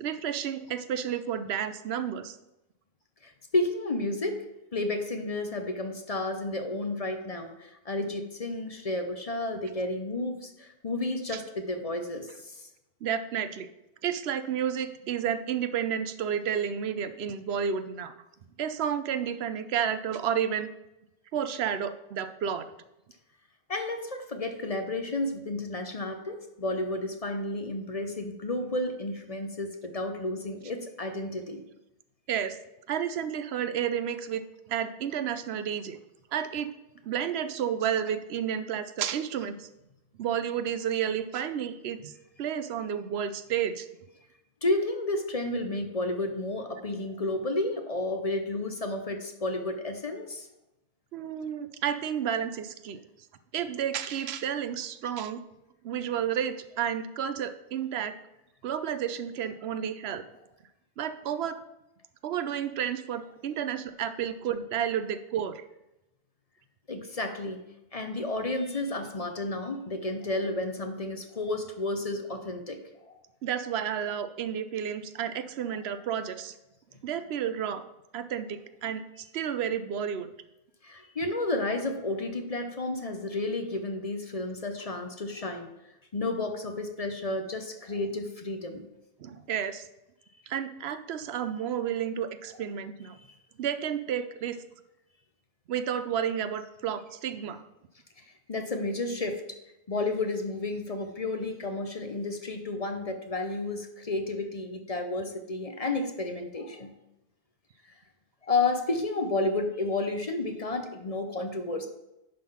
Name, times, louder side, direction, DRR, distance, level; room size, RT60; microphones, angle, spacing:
voice 1, 0.0-2.4 11.3-11.4 13.0-13.7 14.0-18.1 18.6-20.7 21.3-22.7 32.3-32.6 32.9-36.0 36.3-36.7 37.0-39.7 40.2-42.1 42.4-43.9 51.1-53.0 53.5-55.4 55.8-58.2 58.6-60.2 61.0-61.6 62.2-65.6 73.4-76.6 77.0-77.8 78.1-79.0 79.3-80.3 89.2-89.9 90.5-93.2 93.6-94.6 95.7-97.6, right 8 dB, 75° right, 11 dB, 0.8 m, -31 dB
voice 2, 3.2-4.4 4.7-12.6 23.7-31.6 44.6-50.5 66.9-67.6 67.9-72.8 80.8-85.7 86.1-88.8 91.6-91.7 98.2-99.4 99.9-106.9 108.5-111.9, left 2 dB, 40° left, 5 dB, 0.8 m, -31 dB
10.5 x 3.8 x 5.6 m, 0.93 s
omnidirectional pair, 1.1 m